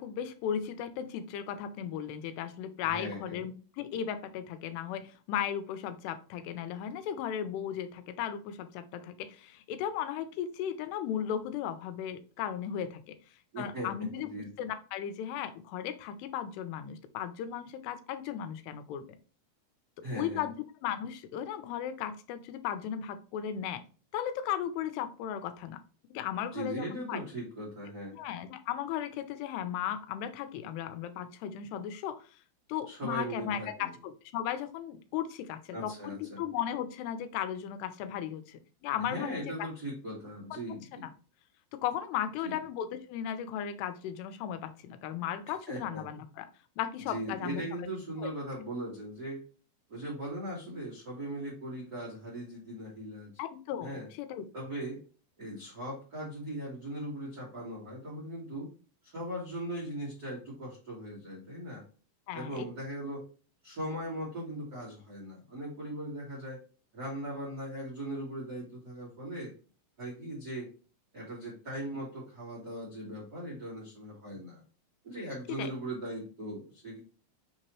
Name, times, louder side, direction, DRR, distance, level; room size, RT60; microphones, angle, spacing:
voice 1, 0.0-13.2 13.6-14.3 14.6-19.2 20.0-20.5 20.8-23.8 24.1-25.8 26.1-27.2 28.1-32.4 32.7-39.4 40.5-40.6 41.0-41.1 41.7-46.5 46.8-47.6 48.2-48.3 53.4-54.5 62.3-62.7 75.6-75.7, left 9 dB, 85° left, 10 dB, 2.7 m, -36 dB
voice 2, 2.8-3.4 13.5-14.5 20.0-20.5 26.5-28.2 32.9-33.9 35.7-36.4 39.0-41.1 42.4-42.6 45.7-46.0 47.0-49.4 49.9-53.3 53.8-54.1 54.5-55.0 55.4-58.7 59.0-61.8 62.3-63.2 63.6-66.6 66.9-69.5 70.0-70.7 71.1-74.6 75.0-77.0, right 1 dB, 75° right, -6 dB, 0.8 m, -39 dB
6.0 x 2.9 x 3.0 m, 0.36 s
omnidirectional pair, 4.7 m